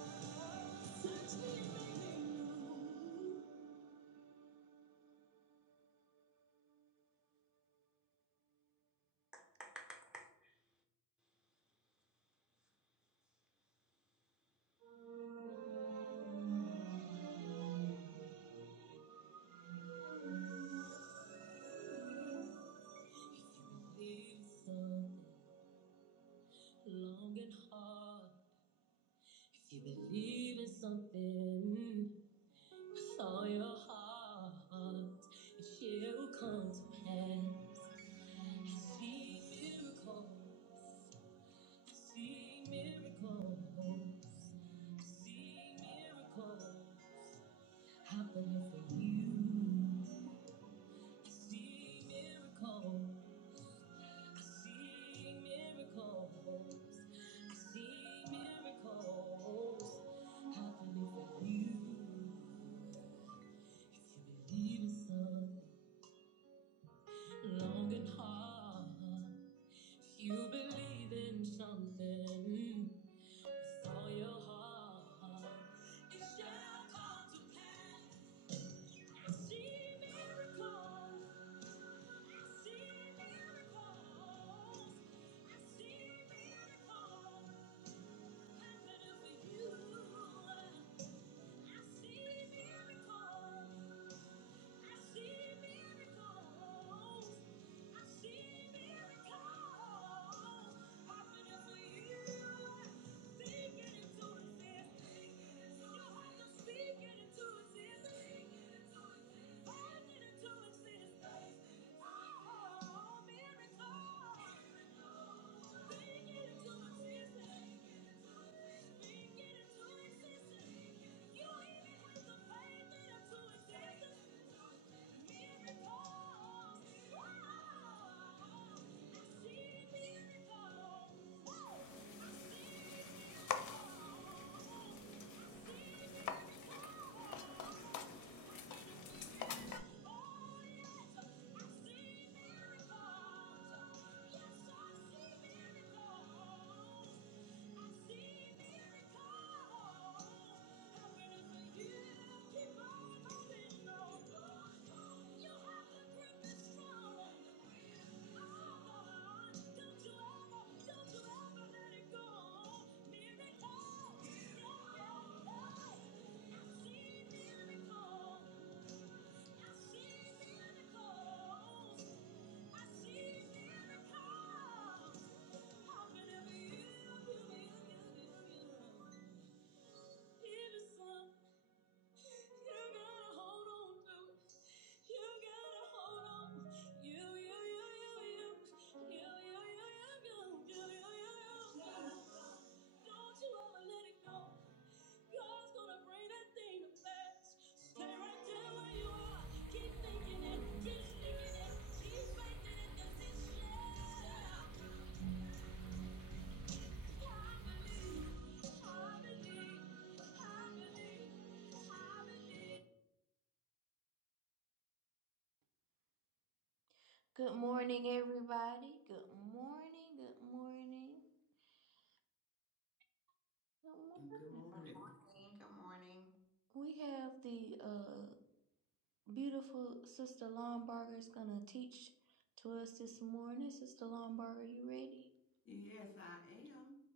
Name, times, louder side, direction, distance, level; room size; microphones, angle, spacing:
voice 1, 0.0-6.9 7.3-7.4 14.8-212.8 216.9-221.2 221.6-222.2 223.8-224.6 226.7-228.3 229.3-235.3, right 8 dB, 80° right, 0.5 m, -50 dB
voice 2, 9.3-10.8 11.2-12.1 12.6-12.8 13.2-13.7 14.0-14.9 224.7-226.4, equal, ahead, 0.8 m, -59 dB
sound 1, 131.6-139.8, left 8 dB, 60° left, 0.5 m, -49 dB
sound 2, 198.9-208.3, right 1 dB, 65° right, 1.1 m, -49 dB
voice 3, 224.2-225.1 235.6-237.0, left 2 dB, 35° left, 1.0 m, -54 dB
5.9 x 2.4 x 3.3 m
wide cardioid pair, 140°, 34 cm